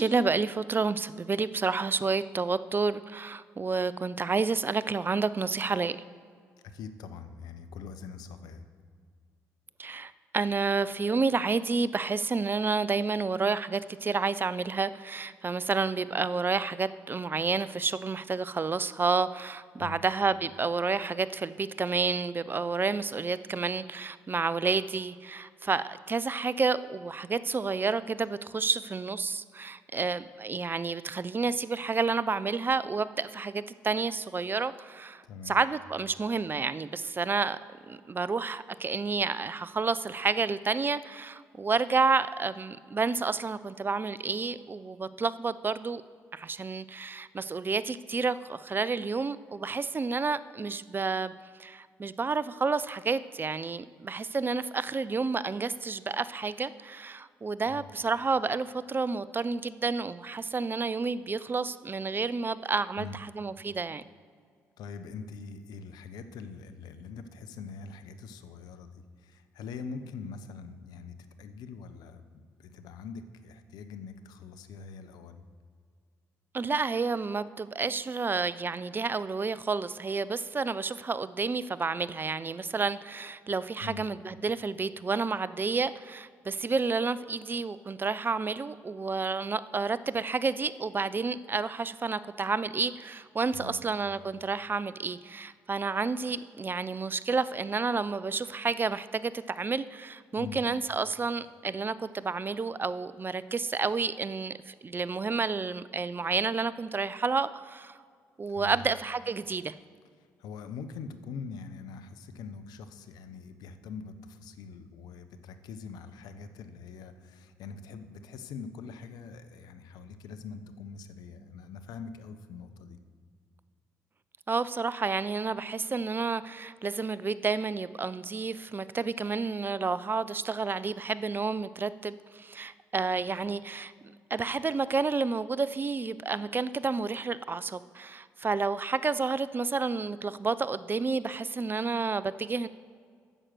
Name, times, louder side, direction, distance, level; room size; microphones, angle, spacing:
voice 1, 0.0-6.0 9.8-37.6 37.9-46.0 46.3-51.3 51.6-64.0 76.5-108.0 108.4-109.7 124.5-133.9 134.3-142.7, right 4 dB, 30° right, 0.5 m, -30 dB
voice 2, 6.7-8.6 19.8-20.0 35.3-35.5 57.7-57.9 63.0-63.2 64.8-68.9 69.2-75.4 83.8-84.0 93.5-93.8 100.3-100.6 108.5-108.9 110.4-123.0, left 5 dB, 75° left, 0.8 m, -43 dB
9.0 x 6.4 x 7.7 m
supercardioid pair, 55°, 7 cm